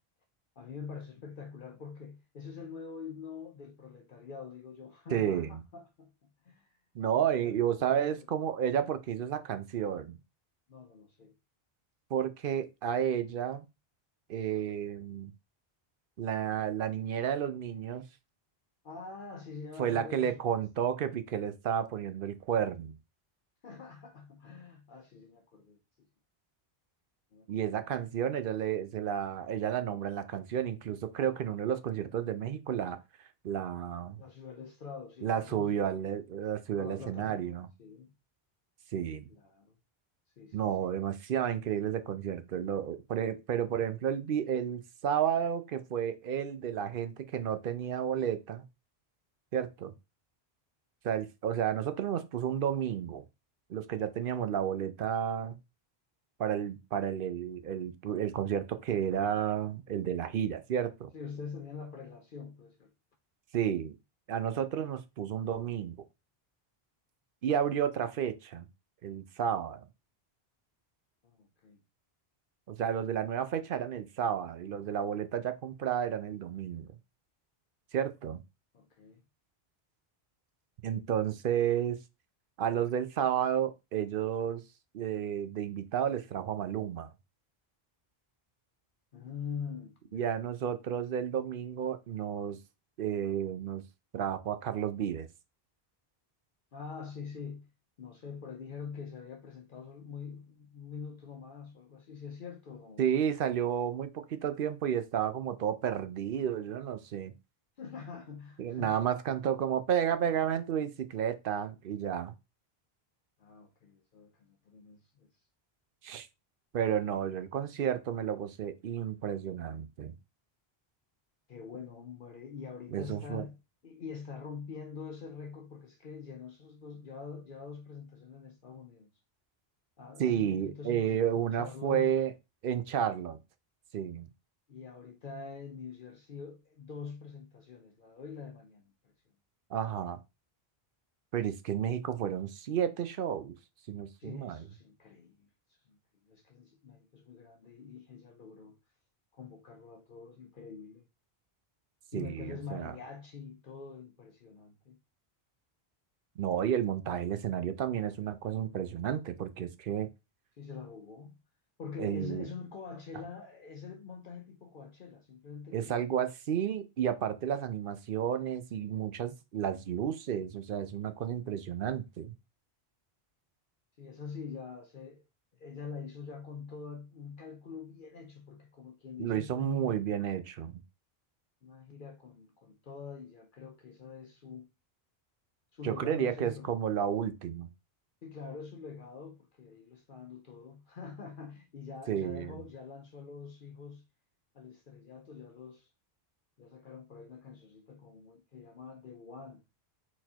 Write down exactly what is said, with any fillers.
A mí me pareció espectacular porque ese es el nuevo himno del proletariado, digo yo. Sí, no, y, y vos sabes cómo ella, por qué hizo esa canción, No, no lo sé. porque a ella, eh, la, la niñera de los niños, Ah, sí, sí, ya me fue la acuerdo que de le eso. contó que Piqué le estaba poniendo el cuerno. Ah, sí, sí, me acuerdo. Sí, sí, ya me Y acuerdo. esa canción ella, le, se la, ella la nombra en la canción, incluso creo que en uno de los conciertos de México la, la, La ciudad del estrado, sí, la cuando subió al, subió la subió a al la plataforma, escenario. sí, Sí, claro. Sí, sí, no, sí. demasiado increíble ese concierto. Lo- por e- pero por ejemplo, el, vi- el sábado que fue el de la gente que no tenía boleta, ¿cierto? O sea, el- o sea, a nosotros nos puso un domingo, los que ya teníamos la boleta para el, para el, el, el, el concierto que era el de la gira, ¿cierto? Sí, ustedes tenían la prelación, puede ser. Sí, a nosotros nos puso un domingo y abrió otra fecha, el sábado. Ah, ok. O sea, los de la nueva fecha eran el sábado y los de la boleta ya comprada eran el domingo, ¿cierto? Ok. Entonces, a los del sábado, ellos eh, de invitado les trajo a Maluma. Mm, Y a nosotros del domingo nos, eh, nos trajo a Carlos Vives. ah, sí, sí. No sé, por ahí dijeron que se había presentado solo muy, un minuto nomás o algo así. ¿Sí es cierto o no? Sí, salió muy poquito tiempo y estaba como todo perdido, yo no sé. Eh, Nada más cantó como pega, pégame en tu bicicleta y ya. Ah, ok, esa canción también es, es- Pero no, yo el concierto me lo gocé impresionante. Qué buen hombre. Y ahorita Eso fue. está, y, y está rompiendo ese récord porque es que llenó esos dos, lleva, lleva dos presentaciones en Estados Unidos. Ha- Hace Sí, poquito se eh, presentó en una Charlotte fue en Charlotte. Sí, y ahorita en New Jersey dos presentaciones, la de hoy y la de mañana. Impresionante. ajá. Pero es que en México fueron siete shows, si no estoy Sí, eso mal. es increíble, eso es increíble. Es que México es muy grande y, y ella logró convocarlo a todos, increíble. Y Sí, o meterles sea, mariachi y todo, impresionante. no, y el montaje del escenario también es una cosa impresionante, porque es que Sí, se la jugó. Porque es, es el, un Coachella, es el montaje tipo Coachella, simplemente es que, algo así, y aparte las animaciones y muchas, las luces, o sea, es una cosa impresionante. sí, esa sí, ya se, ella la hizo ya con todo un cálculo bien hecho, porque como quien Lo dice, es hizo una muy gira, bien hecho. una gira con, con toda y ya creo que esa es su, su Yo legado, creería que es ¿cierto? como la última. Sí, claro, es su legado, porque ahí lo está dando todo. Y ya, ya dejó, Sí, ya lanzó a los hijos al estrellato, ya los, ya sacaron por ahí una cancioncita como muy, que llama The One.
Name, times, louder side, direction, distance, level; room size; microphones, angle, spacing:
voice 1, 0.6-6.7 7.1-7.6 7.9-8.3 10.7-11.3 18.8-20.4 20.8-20.9 23.6-26.1 27.3-27.5 34.2-35.9 36.8-38.1 39.2-39.7 40.4-40.9 61.1-62.9 71.2-71.8 78.7-79.2 89.1-90.4 96.7-97.7 98.0-103.0 107.8-109.0 113.4-115.3 116.9-117.2 121.5-123.6 123.8-129.1 130.0-132.1 134.7-139.1 144.2-146.0 146.2-148.8 149.3-151.0 152.1-155.0 160.6-161.4 161.8-165.9 174.0-175.2 175.5-180.0 181.6-184.7 185.7-186.7 188.2-194.0 194.5-195.9 196.6-199.6, left 6 dB, 60° left, 0.8 m, -45 dB
voice 2, 5.1-5.6 6.9-10.2 12.1-13.7 14.3-15.3 16.2-18.0 19.8-23.0 27.5-33.0 33.4-34.2 35.2-37.7 38.9-39.3 40.5-48.6 49.5-49.9 51.0-53.2 53.7-55.6 56.4-61.1 63.5-64.0 64.3-65.9 67.4-68.6 69.0-69.8 72.7-77.0 77.9-78.4 80.8-82.0 82.6-84.6 84.9-87.1 90.1-92.6 93.0-93.8 94.1-95.3 103.0-107.3 108.6-112.3 116.0-116.3 116.7-120.2 122.9-123.4 130.2-132.3 132.6-133.4 133.9-134.3 139.7-140.2 141.3-143.5 143.9-144.6 152.1-152.9 156.4-160.1 162.0-162.5 165.7-172.3 179.2-180.7 185.8-187.7 192.1-192.6, right 9 dB, 65° right, 0.7 m, -32 dB
4.3 x 4.1 x 2.8 m
omnidirectional pair, 1.0 m